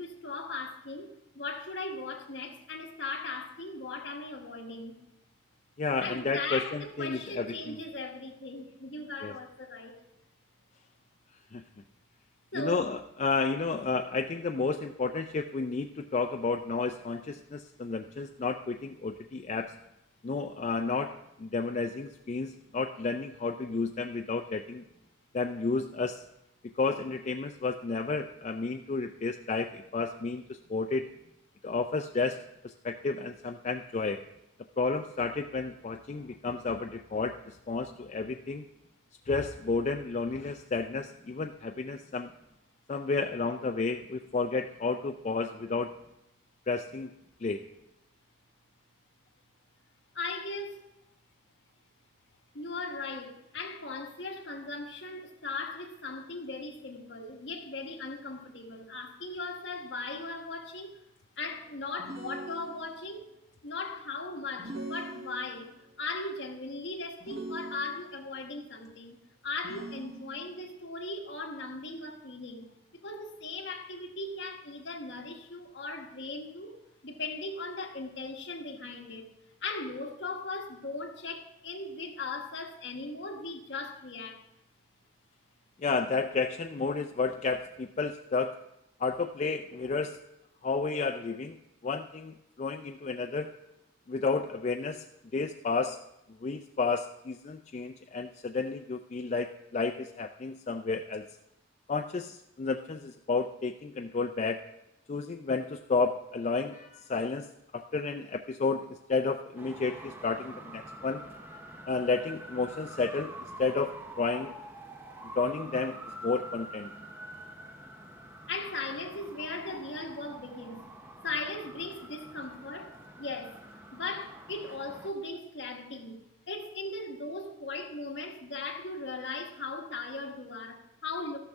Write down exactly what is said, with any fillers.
to stop asking, what should I watch next, and start asking, what am I avoiding? Yeah, and And that that the question changes question everything. changes everything. You are Yes. also right. You know, So, uh, you know, uh, I think the most important shift we need to talk about now is consciousness consumptions, not quitting O T T apps, no, uh, not demonizing screens, not learning how to use them without letting them use us. Because entertainment was never uh, meant to replace life; it was meant to support it. It offers rest, perspective, and sometimes joy. The problem started when watching becomes our default response to everything: stress, boredom, loneliness, sadness, even happiness. Some somewhere along the way, we forget how to pause without pressing play. I guess you are right. And conscious consumption starts with something very simple, yet very uncomfortable. Asking yourself why you are watching and not what you are watching, not how much, but why. Are you genuinely resting or are you avoiding something? Are you enjoying the story or numbing a feeling? Because the same activity can either nourish you or drain you depending on the intention behind it. And most of us don't check in with ourselves anymore, we just react. Yeah, that reaction mode is what keeps people stuck. Autoplay mirrors how we are living, one thing flowing into another without awareness. Days pass, weeks pass, seasons change, and suddenly you feel like life is happening somewhere else. Conscious consumption is about taking control back, choosing when to stop, allowing silence after an episode instead of immediately starting the next one, uh, letting emotions settle instead of trying drowning them is more content. And silence is where the real work begins. Silence brings discomfort, yes, but it also brings clarity. It's in the, those quiet moments that you realize how tired you are, how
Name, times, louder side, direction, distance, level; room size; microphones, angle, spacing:
voice 1, 0.0-5.0 6.0-10.0 12.5-12.8 50.1-50.8 52.5-61.0 61.4-63.3 63.6-72.7 73.0-76.8 77.0-79.3 79.6-84.4 118.5-120.9 121.2-123.6 123.9-131.4, left 3 dB, 65° left, 1.3 m, -38 dB
voice 2, 5.8-7.8 9.2-9.3 11.5-11.6 12.5-19.7 20.2-24.8 25.3-26.2 26.8-31.1 31.6-34.2 34.8-38.6 39.3-42.3 42.9-45.9 46.7-47.1 47.4-47.6 85.8-88.6 89.0-90.2 90.6-91.6 91.8-93.5 94.1-95.1 95.3-96.0 96.4-101.2 101.9-104.6 105.1-111.2 111.9-113.3 113.6-114.5 115.4-116.0 116.2-116.9, left 4 dB, 35° left, 0.3 m, -31 dB
Victory Bells Chords Success sound effect, 62.0-63.1 64.6-65.8 67.2-68.3 69.6-70.6, right 2 dB, 90° right, 4.5 m, -42 dB
Traffic noise roadway noise, 109.6-125.1, right 1 dB, 10° right, 0.8 m, -47 dB
13.0 x 11.5 x 3.5 m
head